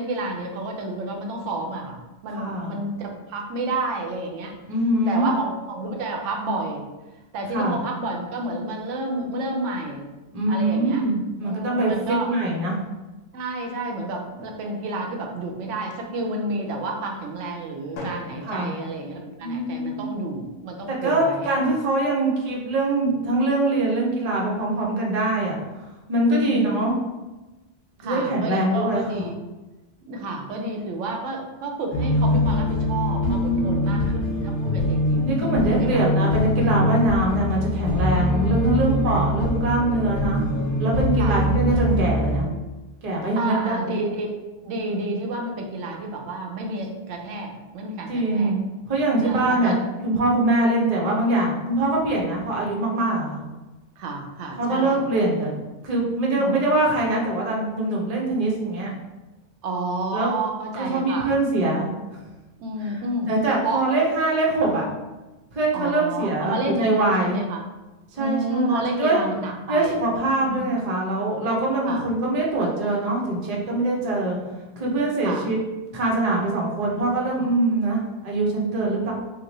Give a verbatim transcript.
กีฬานี้เขาก็จะรู้กันว่ามันต้องซ้อมอ่ะมันมันจะพักไม่ได้อะไรอย่างเงี้ยแต่ว่าของของรู้ใจพักบ่อยแต่ทีนี้พอพักบ่อยก็เหมือนมันเริ่มเริ่มใหม่อะไรอย่างเงี้ยมันก็ต้องไปฟิตใหม่นะใช่ใช่เหมือนแบบมันเป็นกีฬาที่แบบหยุดไม่ได้สกิลมันมีแต่ว่าความแข็งแรงหรือการหายใจอะไรอย่างเงี้ยการหายใจมันต้องอยู่มันต้องแต่ก็การที่เขายังคิดเรื่องทั้งเรื่องเรียนเรื่องกีฬาพร้อมๆกันได้อ่ะมันก็ดีเนาะค่ะแข็งแรงก็ดีค่ะก็ดีหรือว่าก็ก็ฝึกให้เขามีความรับผิดชอบมาอดทนมากขึ้นถ้าพูดกันจริงๆนี่ก็เหมือนเด็กเดี่ยวนะเป็นนักกีฬาว่ายน้ำเนี่ยมันจะแข็งแรงเรื่องเรื่องปอดเรื่องกล้ามเนื้อนะแล้วเป็นกีฬาที่ได้จนแก่เนี่ยแก่ก็ยังได้ดีดีดีดีที่ว่ามันเป็นกีฬาที่แบบว่าไม่มีกระแทกไม่มีการกระแทกเพราะอย่างที่บ้านเนี่ยคุณพ่อคุณแม่เล่นแต่ว่าบางอย่างคุณพ่อก็เปลี่ยนนะพออายุมากๆค่ะค่ะเขาก็เริ่มเปลี่ยนเลยคือไม่ได้ไม่ได้ว่าใครนะแต่ว่าตอนหนุ่มๆเล่นเทนนิสอย่างเงี้ยอ๋อแล้วเขามีเพื่อนเสียแต่จากพอเลขห้าเลขหกอ่ะเพื่อนเขาเริ่มเสียในวัยใช่ใช่พอเลขด้วยด้วยสุขภาพด้วยไงคะแล้วเราก็บางคนก็ไม่ได้ตรวจเจอเนาะถึงเช็คก็ไม่ได้เจอคือเพื่อนเสียชีวิตคาสนามไปสองคนพ่อก็เริ่มนะอายุฉันเกินหรือเปล่า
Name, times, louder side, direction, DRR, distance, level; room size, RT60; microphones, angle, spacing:
voice 1, 0.0-4.5 5.1-6.8 7.3-10.0 10.5-11.0 11.4-12.3 13.3-21.7 26.4-26.9 28.0-29.4 30.0-35.3 35.7-36.0 38.1-38.3 41.2-41.5 43.4-44.4 44.6-48.5 49.2-49.8 54.0-55.1 56.3-56.6 59.6-61.3 62.6-63.3 63.6-63.8 64.7-64.9 65.7-67.6 68.2-70.0 70.4-70.7 71.8-72.1 75.2-75.5, right 2 dB, 90° right, 1 dB, 0.9 m, -30 dB
voice 2, 2.3-2.8 4.7-5.3 7.5-7.8 10.3-12.8 18.4-18.7 19.4-20.1 20.9-25.6 26.1-26.9 28.0-29.3 33.2-33.9 35.2-40.4 40.8-42.5 43.0-43.8 48.1-48.6 48.8-49.7 50.0-53.4 54.6-55.5 55.8-58.9 60.1-60.3 60.8-61.9 62.8-63.0 63.3-64.9 65.5-67.4 68.1-69.2 69.7-74.4 74.8-75.6 75.9-79.1, right 2 dB, 40° right, -2 dB, 0.6 m, -23 dB
Drum, 18.0-19.9, left 1 dB, 80° left, 1.0 m, -39 dB
sound 1, 31.9-42.4, left 1 dB, 45° left, 0.9 m, -23 dB
3.0 x 2.1 x 3.8 m, 1.1 s
omnidirectional pair, 1.2 m